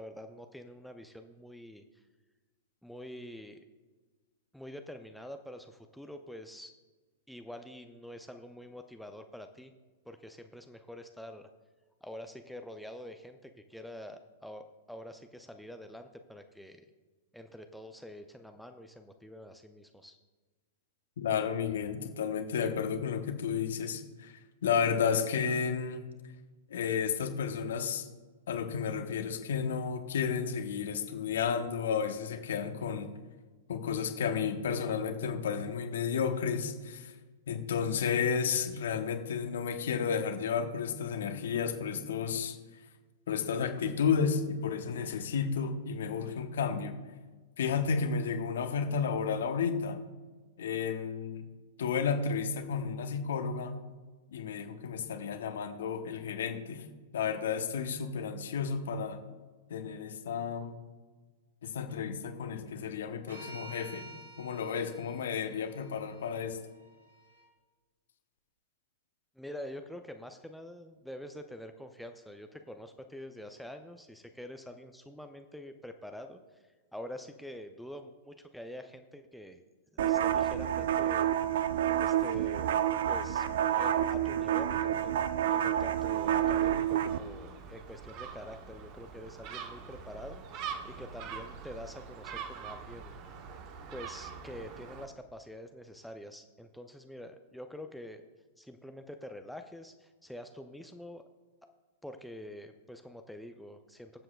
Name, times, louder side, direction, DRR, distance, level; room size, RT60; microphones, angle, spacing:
voice 1, 0.0-1.8 2.8-3.6 4.5-6.7 7.3-9.7 10.1-11.5 12.0-16.8 17.3-20.2 69.4-76.6 76.9-79.6 79.9-81.3 82.0-82.7 83.1-83.5 83.8-85.2 85.5-90.4 90.8-93.2 93.9-98.2 98.6-101.2 102.0-104.2, left 1 dB, ahead, 5 dB, 0.5 m, -46 dB
voice 2, 21.2-24.3 24.6-26.0 26.7-28.1 28.5-33.1 33.7-37.1 37.5-42.6 43.3-47.0 47.6-50.1 50.6-51.5 51.8-53.8 54.3-56.8 57.1-59.2 59.7-60.8 61.6-64.1 64.4-66.6, left 6 dB, 60° left, 7 dB, 1.1 m, -32 dB
sound 1, 63.3-67.5, right 1 dB, 75° right, 2.3 m, -51 dB
sound 2, 80.0-87.2, right 11 dB, 55° right, 0.4 m, -29 dB
Gull seagull, 86.0-95.0, right 6 dB, 40° right, 1.0 m, -44 dB
22.0 x 7.7 x 2.4 m, 1.3 s
figure-of-eight pair, 100°, 0 cm